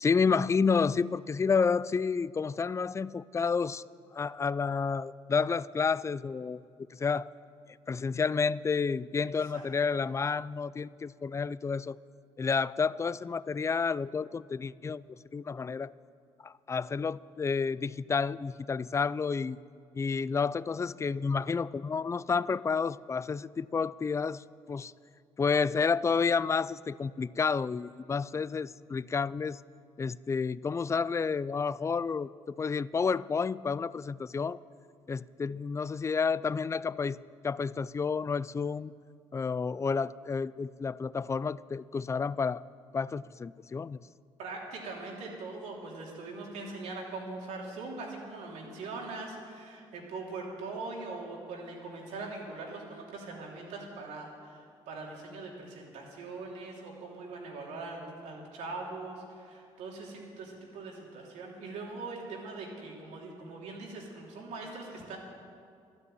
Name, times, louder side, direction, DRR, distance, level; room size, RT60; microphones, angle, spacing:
voice 1, 0.0-3.8 4.1-6.6 7.0-7.3 7.9-12.0 12.4-15.0 15.3-15.9 16.4-19.6 20.0-24.9 25.4-29.6 30.0-34.6 35.1-38.9 39.3-42.6 42.9-44.0, left 5 dB, 25° left, 19 dB, 0.4 m, -30 dB
voice 2, 44.4-65.2, right 3 dB, 80° right, -1 dB, 2.9 m, -41 dB
12.5 x 9.8 x 8.9 m, 2.3 s
supercardioid pair, 65°, 12 cm